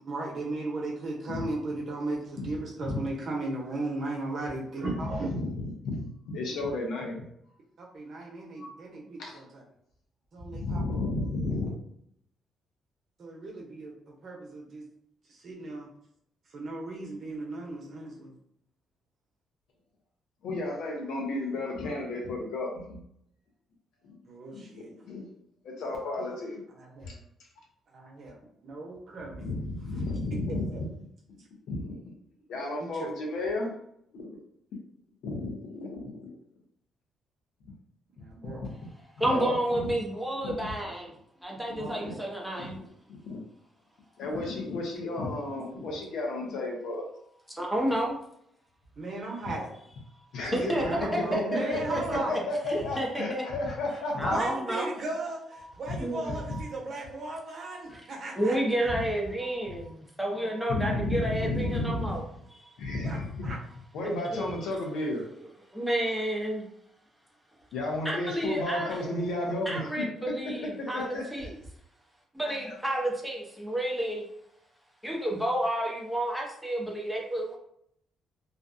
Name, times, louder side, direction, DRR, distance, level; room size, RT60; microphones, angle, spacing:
voice 1, 0.0-5.3 6.5-6.6 7.9-9.6 10.3-11.0 13.2-13.9 14.2-14.9 15.3-15.9 16.5-18.3 24.2-24.9 26.8-27.2 27.9-28.4 28.6-29.5 30.1-30.2 32.8-33.1 38.2-38.7 41.8-42.2 49.0-49.7 50.6-52.4 54.2-58.6 60.4-60.5 63.0-63.6, right 2 dB, 55° right, -1 dB, 0.8 m, -36 dB
voice 2, 5.0-5.5 5.8-7.2 8.6-8.8 9.2-9.4 10.5-11.7 20.4-23.0 24.0-24.1 24.5-25.3 25.6-26.6 27.0-27.2 29.4-30.9 31.7-32.0 32.5-33.7 34.1-34.3 34.7-34.8 35.2-36.4 38.2-38.3 38.6-38.7 39.2-39.9 40.4-40.7 41.7-42.1 42.6-42.8 43.1-43.4 44.2-47.0 50.3-54.3 55.9-56.0 56.3-56.6 60.7-62.2 62.8-63.5 63.9-65.3 67.7-70.1 70.8-71.5 72.4-72.8, left 2 dB, 80° left, 0 dB, 0.7 m, -33 dB
voice 3, 39.2-41.1 41.4-42.8 47.6-48.2 50.5-52.4 52.7-53.5 54.1-54.9 56.0-56.7 57.6-58.0 58.4-62.2 62.5-62.8 64.0-64.5 65.7-66.7 68.0-69.0 69.7-71.6 72.3-74.3 75.0-77.6, right 1 dB, 5° right, -2 dB, 0.7 m, -31 dB
2.5 x 2.2 x 2.6 m, 0.72 s
cardioid pair, 90°, 0 cm